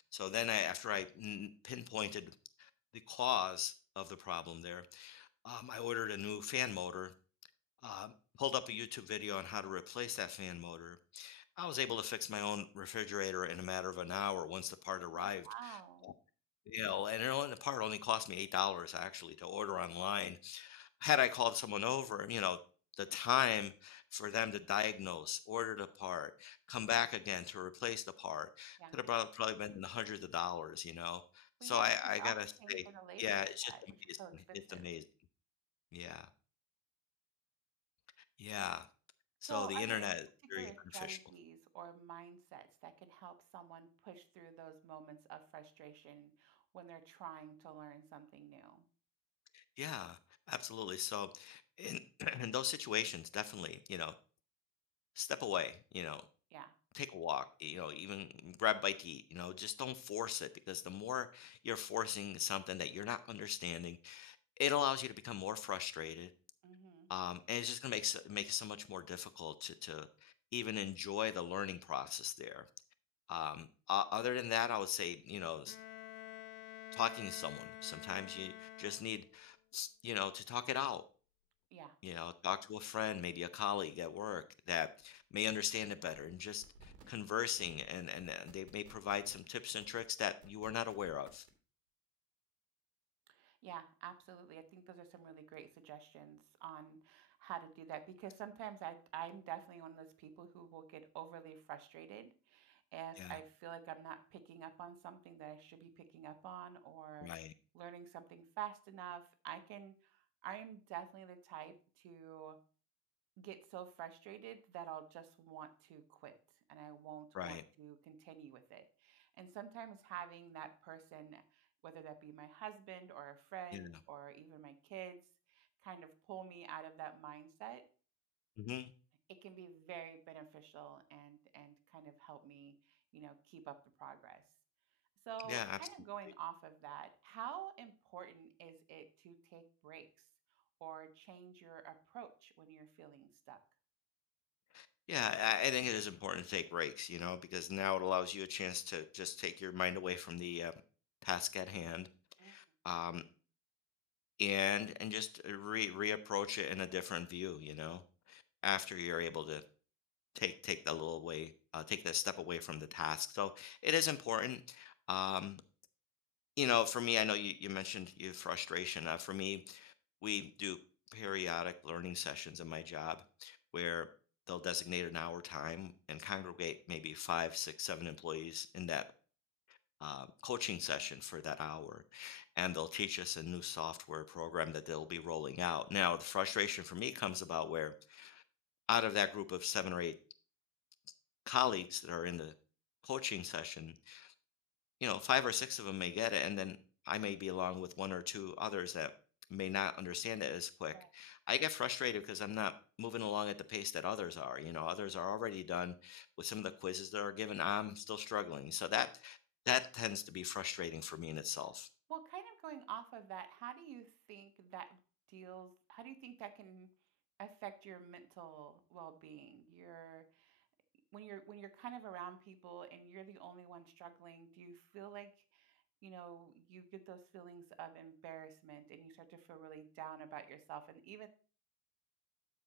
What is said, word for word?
So then I after I n pinpointed the cause of the problem there, um, I ordered a new fan motor, um, pulled up a YouTube video on how to replace that fan motor. I was able to fix my own refrigerator in a matter of an hour once the part arrived. Wow. You know, and it only the part only cost me eight dollars actually to order online. Had I called someone over, you know, the time for them to diagnose, order the part, come back again to replace the part, Yeah. could have prob probably been in the hundreds of dollars, you know? Well, So yeah, I because I gotta also paying for say, the labor yeah, with it's just that, it's so amazing. It's expensive. amazing. Yeah. Yeah. So So, the are there internet any is very particular beneficial. strategies or mindsets that can help someone push through those moments of frustration when they're trying to learn something new? Yeah, absolutely. So in in those situations, definitely, you know, step away, you know, Yeah. take a walk, you know, even grab a bite to eat, you know, just don't force it because the more you're forcing something that you're not understanding, it allows you to become more frustrated. Mhm. Um, and it's just gonna make so, make it so much more difficult to to even enjoy the learning process there. Um, o- other than that, I would say, you know, s- talking to someone. Sometimes you just need, s- you know, to talk it out. Yeah. You know, talk to a friend, maybe a colleague at work that may understand it better, and just conversing, and and, and they may provide some tips and tricks that you are not aware of. Yeah, absolutely. I think those are some really great suggestions on how to do that because sometimes I I'm definitely one of those people who will get overly frustrated if Yeah, I feel like I'm not picking up on something that I should be picking up on or right. learning something fast enough. I can I'm definitely the type to get so frustrated that I'll just want to quit and I won't want Right. to continue with it. And sometimes having that person, whether that be my husband or a friend Yeah. or even my kids, kind of pull me out of that mindset, Hmm. it can be very beneficial and and kind of help me, you know, keep up the progress. So, Yeah, kind of going absolutely. off of that, how important is it to take breaks or change your approach when you're feeling stuck? Yeah, I, I think it is important to take breaks, you know, because now it allows you a chance to just take your mind away from the um, task at hand, Mhm. um, and and just uh, re reapproach it in a different view, you know, after you're able to take take that little away, uh, take that step away from the task. So it is important. Um, you know, for me, I know you, you mentioned your frustration. Uh, for me, we do periodic learning sessions in my job where they'll designate an hour time and congregate maybe five, six, seven employees in that uh, coaching session for that hour. And they'll teach us a new software program that they'll be rolling out. Now, the frustration for me comes about where out of that group of seven or eight colleagues that are in the coaching session, you know, five or six of them may get it, and then I may be along with one or two others that may not understand it as quick. Right. I get frustrated because I'm not moving along at the pace that others are. You know, others are already done with some of the quizzes that are given. I'm still struggling. So that that tends to be frustrating for me in itself. Well, kind of going off of that, how do you think that deals, how do you think that can affect your mental well-being? Your when you're when you're kind of around people and you're the only one struggling, do you feel like, you know, you get those feelings of embarrassment and you start to feel really down about yourself and even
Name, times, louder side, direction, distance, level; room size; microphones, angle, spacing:
voice 1, 0.1-2.3 2.6-2.7 3.1-7.1 7.8-8.1 8.4-15.8 16.0-16.1 16.7-22.6 23.0-32.8 33.2-33.7 34.1-34.2 34.7-35.0 35.9-36.3 38.4-38.9 39.4-40.2 40.5-41.2 49.5-50.2 50.5-54.1 55.2-56.2 56.9-66.3 67.1-72.6 73.3-75.8 77.0-81.0 82.0-91.5 103.2-103.3 107.2-107.5 117.3-117.6 123.7-123.9 128.6-128.9 135.5-135.8 144.7-150.7 151.2-152.1 152.4-153.2 154.4-158.0 158.3-159.6 160.3-165.6 166.6-169.9 170.2-170.8 171.1-174.1 174.5-179.0 180.0-188.4 188.9-190.1 191.5-192.5 193.0-194.3 195.0-196.8 197.0-199.1 199.5-202.7 203.0-209.4 209.7-211.9, left 11 dB, 35° left, 0.6 m, -38 dB
voice 2, 15.1-16.1 28.8-29.0 31.6-31.9 32.2-32.3 32.6-33.8 34.2-34.8 39.5-40.1 40.5-48.8 56.5-56.7 66.6-67.1 81.7-82.0 93.3-107.3 107.7-112.6 113.4-116.4 116.7-125.2 125.5-127.8 129.3-134.4 135.3-140.1 140.8-143.6 152.4-152.6 200.9-201.1 212.1-215.0 215.3-216.9 217.4-220.6 221.1-231.3, right 10 dB, 55° right, 1.4 m, -50 dB
Bowed string instrument, 75.7-79.4, left 17 dB, 80° left, 0.6 m, -50 dB
sound 1, 85.0-85.1 85.4-85.7 86.1-86.3 86.6-87.0 87.6-87.8 88.2-89.5 89.8-90.0 90.4-91.5, right 4 dB, 85° right, 1.6 m, -58 dB
12.5 x 4.7 x 4.0 m
hypercardioid pair, 65°, 47 cm